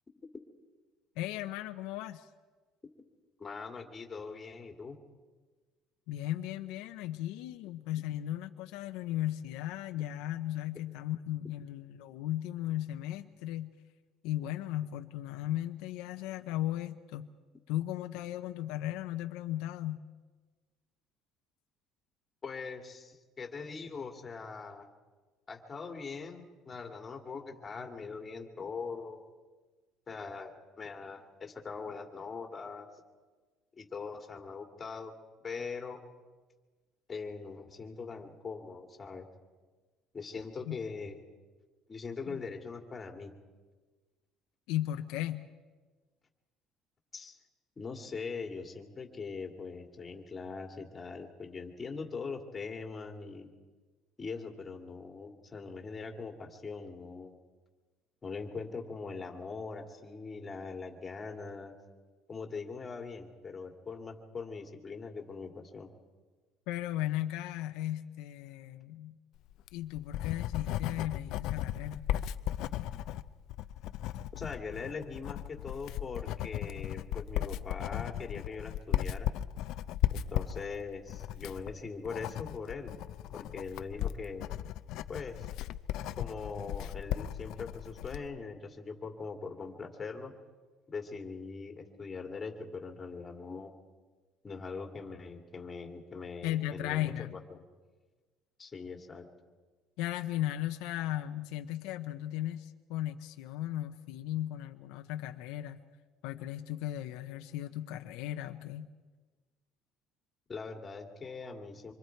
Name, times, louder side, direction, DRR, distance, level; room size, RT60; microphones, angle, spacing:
voice 1, 1.2-2.3 6.1-13.7 14.2-17.3 17.7-20.0 40.7-40.8 42.3-42.4 44.7-45.4 66.7-69.2 69.7-72.0 96.4-97.4 100.0-105.8 106.2-108.9, left 13 dB, 90° left, 7 dB, 0.9 m, -36 dB
voice 2, 3.4-5.0 22.4-24.9 25.5-29.2 30.1-32.9 33.8-35.1 35.4-36.0 37.1-39.3 40.1-41.2 41.9-43.3 47.1-47.4 47.8-53.5 54.2-57.4 58.2-61.8 62.3-65.9 74.4-79.3 80.1-82.9 83.3-84.5 85.1-85.5 86.2-90.3 90.9-93.8 94.4-97.6 98.6-99.3 110.5-111.9, left 4 dB, 20° left, 3 dB, 2.3 m, -41 dB
Writing, 69.5-88.3, left 12 dB, 65° left, 0.6 m, -36 dB
25.5 x 25.0 x 4.6 m, 1.3 s
cardioid pair, 145°, 0 cm